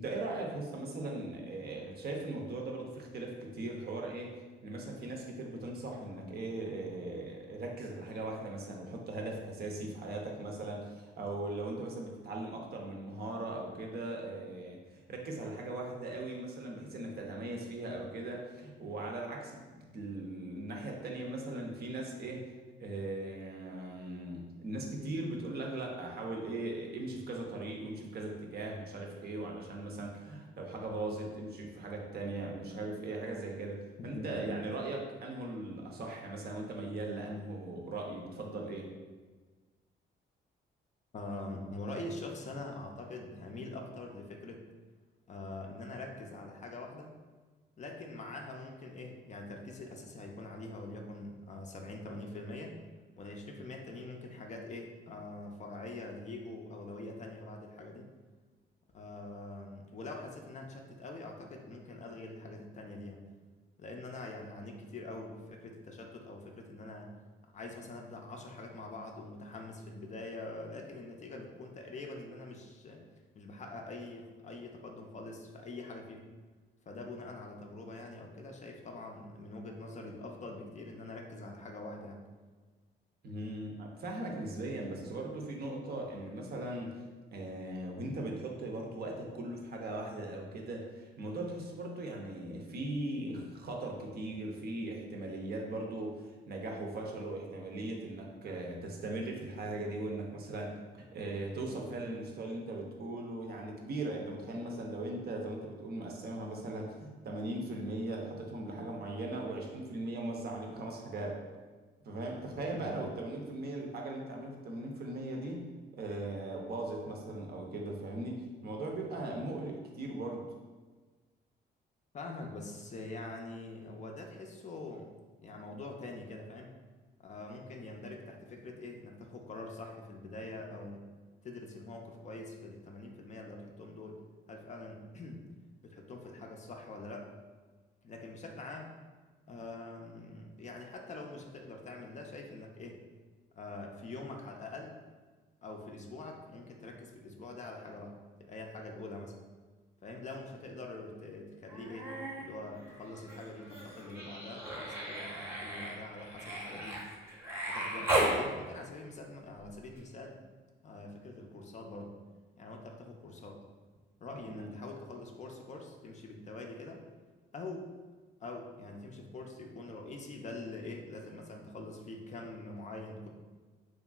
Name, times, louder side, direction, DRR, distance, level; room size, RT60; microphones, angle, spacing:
voice 1, 0.0-4.3 4.6-22.5 22.8-38.9 83.2-87.0 87.3-100.7 101.0-111.4 112.0-115.6 115.9-120.5 164.4-164.7, right 2 dB, 55° right, 0 dB, 0.5 m, -39 dB
voice 2, 34.0-34.6 41.1-44.7 45.3-47.1 47.8-52.7 53.2-58.1 58.9-63.2 63.8-67.1 67.5-73.1 73.3-76.2 76.9-82.2 112.7-113.1 122.1-125.1 125.4-126.7 127.2-131.1 131.4-134.2 134.5-135.5 135.8-137.3 138.0-138.9 139.5-143.0 143.6-145.0 145.6-148.1 148.4-149.3 150.0-152.1 152.4-157.1 157.7-160.4 160.8-162.2 162.6-163.6 164.2-167.0 167.5-167.9 168.4-173.3, left 2 dB, 35° left, 2 dB, 0.4 m, -44 dB
Human voice, 151.7-152.5 152.8-158.4 160.0-160.1, right 1 dB, 15° right, 0.6 m, -36 dB
2.8 x 2.4 x 2.3 m, 1.3 s
cardioid pair, 90°, 20 cm